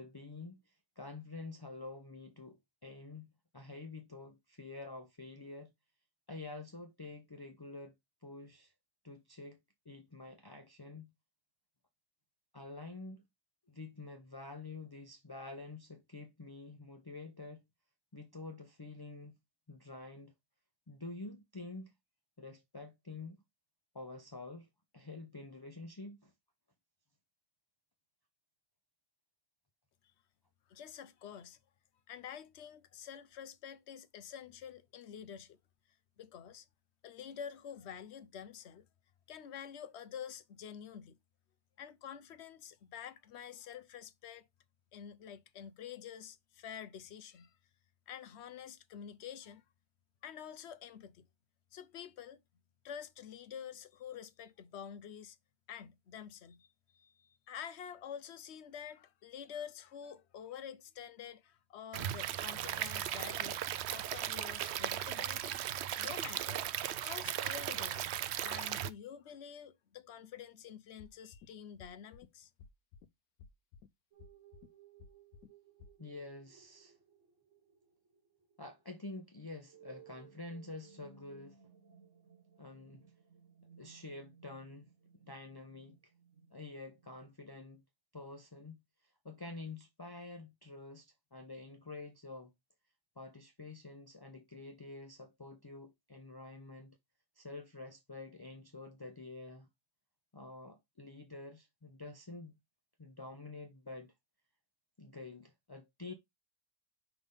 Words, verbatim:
Being confidence allow me to aim high without fear of failure. I also take regular push to check it my action aligned with my value. This balance keep me motivated without feeling drained. Do you think respecting ourselves help in relationship? Yes, of course. And I think self respect is essential in leadership because a leader who values themselves can value others genuinely. And confidence backed my self respect in like encourages fair decision and honest communication and also empathy. So people trust leaders who respect boundaries and themselves. I have also seen that leaders who overextended or compromised value often lose credibility no matter how skilled they are. And do you believe the confidence influences team dynamics? Yes, I, I think yes. Uh, confidence and struggle um, shaped on dynamic. A confident person uh, can inspire trust and encourage of participations and create a supportive environment. Self-respect ensure that a uh, leader doesn't dominate but guide. A team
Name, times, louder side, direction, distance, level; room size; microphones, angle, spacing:
voice 1, 0.0-5.7 6.3-8.0 8.2-8.7 9.0-9.6 9.8-11.1 12.5-13.2 13.7-17.6 18.1-19.4 19.7-20.3 20.9-21.9 22.4-23.4 23.9-24.7 24.9-26.3 76.0-76.9 78.6-81.6 82.6-83.1 83.8-84.9 85.2-86.1 86.5-87.8 88.1-92.5 93.2-97.0 97.4-99.7 100.3-102.5 103.0-104.1 105.0-106.1, left 3 dB, 30° left, 0.4 m, -48 dB
voice 2, 30.7-31.6 32.1-35.6 36.2-36.7 37.0-38.9 39.3-41.2 41.8-44.5 44.9-47.5 48.1-49.6 50.2-51.3 51.7-52.4 52.8-55.4 55.7-56.7 56.9-63.6 63.9-65.6 66.0-66.6 67.0-68.1 68.4-72.5, left 8 dB, 55° left, 0.8 m, -48 dB
Stream / Liquid, 61.9-68.9, right 11 dB, 80° right, 0.6 m, -37 dB
sound 1, 71.0-71.5 71.8-72.3 72.6-73.1 73.4-73.9 74.2-74.7 75.0-75.5 75.8-75.9, left 6 dB, 75° left, 1.1 m, -55 dB
sound 2, 74.1-87.3, right 7 dB, 55° right, 1.3 m, -62 dB
6.0 x 3.4 x 5.4 m
omnidirectional pair, 1.7 m